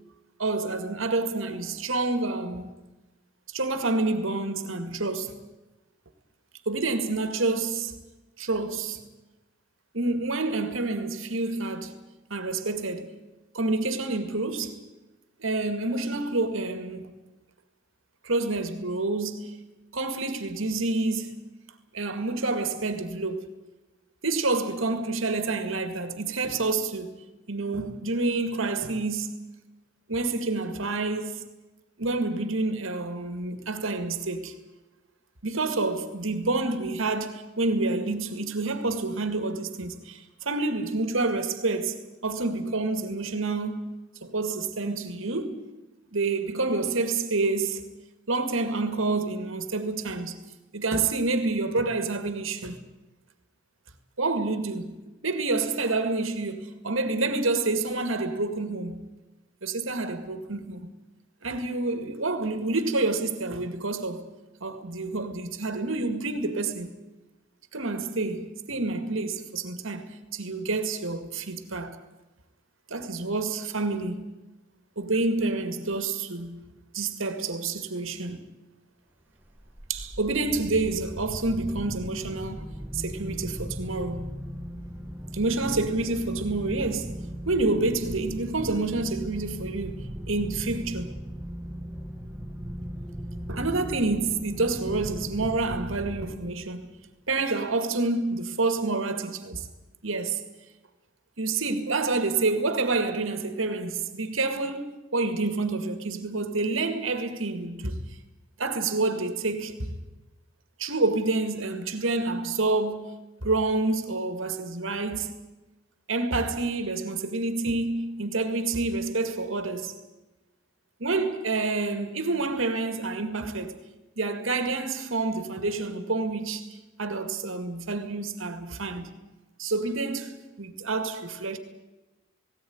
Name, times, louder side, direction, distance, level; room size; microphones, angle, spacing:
voice 1, 0.4-2.7 3.5-5.3 6.7-8.0 8.4-9.0 9.9-11.9 12.3-13.1 13.5-14.8 15.4-17.1 18.2-19.6 19.9-21.3 21.9-23.5 24.2-27.1 27.5-29.4 30.1-31.4 32.0-34.5 35.4-43.8 44.2-45.6 46.1-47.9 48.3-50.4 50.7-52.8 54.2-59.1 59.6-60.9 61.4-64.2 64.6-66.9 67.7-72.0 72.9-74.2 75.0-76.6 76.9-78.4 79.9-82.7 82.9-84.3 85.3-87.1 87.5-91.1 93.5-96.9 97.3-99.7 100.0-100.4 101.4-108.0 108.6-110.0 110.8-115.3 116.1-119.9 121.0-123.8 124.2-129.1 129.6-131.6, right 3 dB, 75° right, 2.1 m, -28 dB
sound 1, 79.4-96.8, equal, 10° right, 1.2 m, -38 dB
18.5 x 18.0 x 9.5 m
head